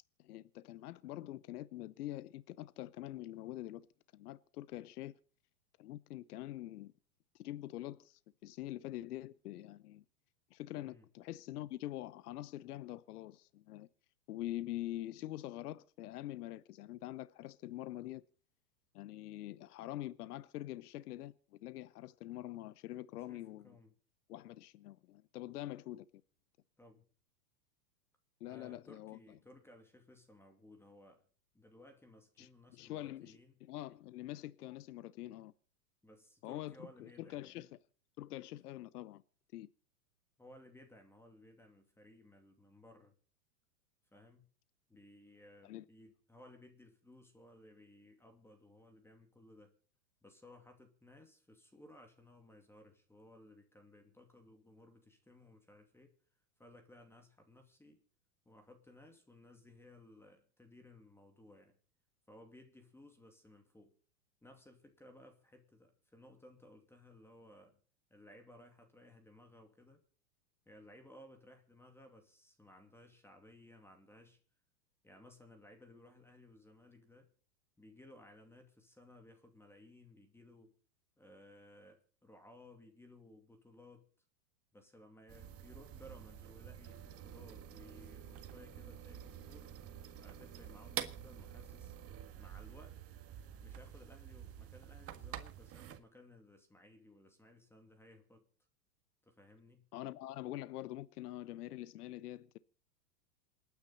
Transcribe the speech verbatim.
يعني انت كان معاك برضه امكانيات ماديه يمكن اكتر كمان من اللي موجوده دلوقتي. انت كان معاك تركي آل الشيخ، كان ممكن كمان تجيب بطولات في السنين اللي فاتت ديت يعني. الفكره انك مم. كنت بحس انهم بيجيبوا عناصر جامده وخلاص، وبيسيبوا ثغرات في اهم المراكز. يعني انت عندك حراسه المرمى ديت، يعني حرام يبقى معاك فرقه بالشكل ده وتلاقي حراسه المرمى شريف اكرامي شريف و... إكرامي. واحمد الشناوي. يعني انت بتضيع مجهودك كده. طب لا لا آه لا ده تركي والله. تركي آل الشيخ لسه موجود هو دلوقتي، ماسكينه ناس مش هو اللي مش إماراتيين. اه اللي ماسك ناس اماراتيين اه. بس فهو تركي هو اللي ترك- تركي آل بيدعم. الشيخ، تركي آل الشيخ اغنى طبعا كتير. هو اللي بيدعم هو اللي بيدعم الفريق من من بره، فاهم؟ بي... يعني بي... هو اللي بيدي الفلوس وهو اللي بيقبض وهو اللي بيعمل كل ده. بس هو حاطط ناس في الصورة عشان هو ما يظهرش، وهو اللي بي- كان بينتقد والجمهور بتشتمه ومش عارف ايه. فقال لك لا، انا اسحب نفسي واحط ناس، والناس دي هي اللي تدير الموضوع يعني. فهو بيدي فلوس بس من فوق. نفس الفكرة بقى في حتة، في نقطة انت قلتها اللي هو اللعيبة رايحة تريح دماغها وكده. هي اللعيبة اه بتريح دماغها، بس ما عندهاش شعبية، ما عندهاش. يعني مثلا اللعيبة اللي بيروح الأهلي والزمالك ده بيجيله إعلانات في السنة بياخد ملايين، بيجيله آه رعاة، بيجيله بطولات. بس لما ي- يروح بيراميدز ويلاقي بطولات و- وشوية كده تلاقي قصور، هتفرق معاه جدا. وحاسس مع الوقت مش هياخد الأهلي مكان الأهلي والزمالك، بس هياخد مكان الإسماعيلي، والإسماعيلي السنة ده هيهبط. تفهمني؟ انا انا بقول لك برضه ممكن اه جماهير الاسماعيلي ديت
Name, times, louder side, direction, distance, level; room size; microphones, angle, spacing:
voice 1, 0.2-3.9 4.1-5.1 5.8-6.9 7.4-10.0 10.5-13.9 14.3-18.2 18.9-23.8 24.3-26.1 28.4-29.2 32.4-35.5 36.4-36.7 37.0-37.8 38.2-39.2 39.5-39.7 45.6-45.8 99.9-102.6, left 15 dB, 70° left, 0.8 m, -45 dB
voice 2, 23.3-23.9 26.8-27.0 28.5-31.2 31.5-33.6 36.0-37.6 40.4-43.1 44.1-44.5 44.9-49.7 50.2-56.1 56.6-58.0 58.5-61.8 62.3-63.9 64.4-67.8 68.1-70.0 70.7-74.4 75.0-77.3 77.8-80.7 81.2-84.1 84.7-89.7 90.2-92.0 92.4-93.0 93.6-98.5 99.2-99.8, left 1 dB, 5° left, 2.5 m, -59 dB
sound 1, 85.3-96.0, right 10 dB, 30° right, 1.6 m, -48 dB
27.5 x 9.6 x 4.2 m
hypercardioid pair, 125°, 48 cm